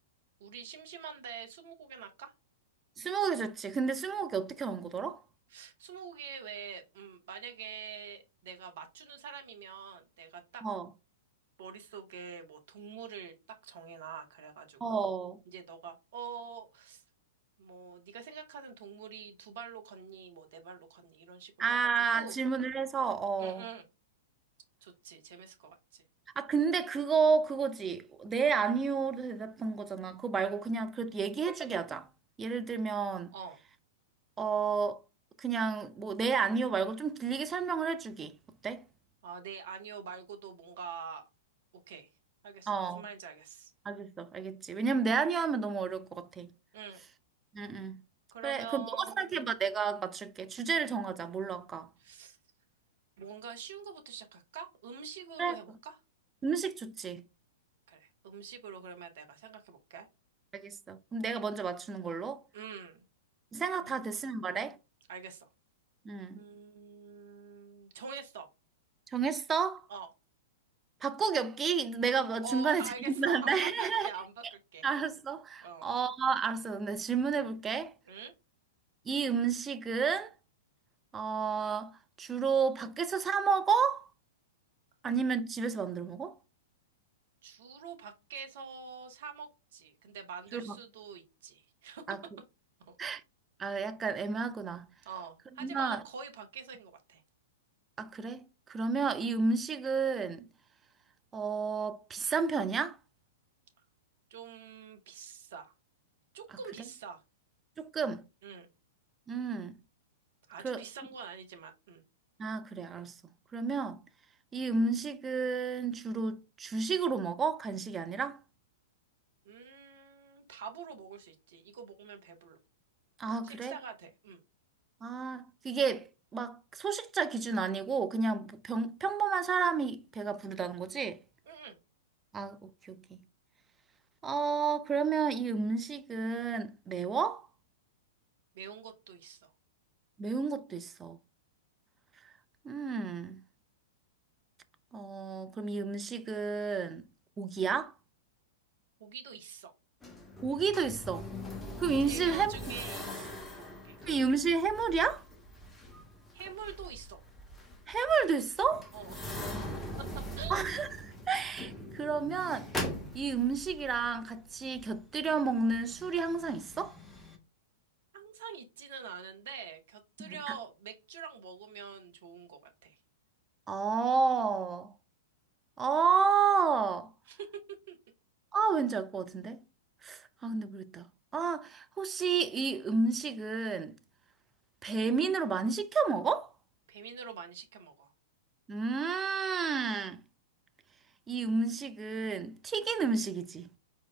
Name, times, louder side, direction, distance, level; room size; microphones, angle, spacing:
voice 1, 0.4-2.3 5.5-10.6 11.6-13.3 13.6-15.1 15.5-17.0 17.6-21.8 22.1-22.4 23.4-23.9 24.8-26.0 33.3-33.6 39.2-41.2 41.9-42.1 42.4-43.7 46.7-47.0 48.3-49.4 52.0-52.4 53.2-56.0 57.9-60.1 62.5-63.0 63.8-64.4 65.1-65.5 66.4-68.5 69.9-70.1 72.4-74.8 75.6-75.9 78.1-78.3 87.4-92.0 95.0-97.2 104.3-105.7 106.3-107.2 108.4-108.7 110.5-112.0 119.4-122.6 123.4-124.4 131.5-131.8 138.5-139.5 149.0-149.7 152.0-154.1 156.3-157.2 158.9-159.3 160.4-160.7 168.1-173.0 177.3-177.5 177.9-178.0 186.9-188.1, right 7 dB, 55° right, 1.0 m, -45 dB
voice 2, 3.0-5.2 10.6-10.9 14.8-15.4 21.6-23.6 26.4-32.1 32.4-33.3 34.4-35.0 35.4-38.3 38.6-38.8 42.7-43.0 43.9-46.5 47.5-48.0 48.4-51.9 55.4-55.6 56.4-57.2 60.5-62.4 63.5-64.8 66.1-66.4 69.1-69.8 71.0-74.1 74.8-77.9 79.1-80.3 81.1-81.9 82.2-84.0 85.0-86.3 90.5-90.7 92.1-92.2 93.0-93.2 93.6-94.9 95.6-96.0 98.0-100.5 101.3-103.0 107.8-108.2 109.3-109.8 110.6-110.8 112.4-113.1 113.5-114.0 114.5-118.4 123.2-123.8 125.0-126.0 126.3-131.2 132.3-133.0 134.2-137.4 140.2-141.2 142.6-143.4 144.9-147.0 147.4-147.9 150.4-151.3 151.8-152.6 154.1-155.2 157.9-158.9 160.5-160.9 161.3-162.7 163.1-167.0 170.2-170.4 173.7-174.9 175.8-177.1 178.5-179.6 180.0-181.1 181.3-184.0 184.8-186.5 188.7-190.2 191.3-193.7, right 5 dB, 20° right, 0.5 m, -31 dB
sound 1, 150.0-167.4, equal, 10° left, 1.0 m, -42 dB
4.5 x 4.4 x 2.3 m
figure-of-eight pair, 100°, 0 cm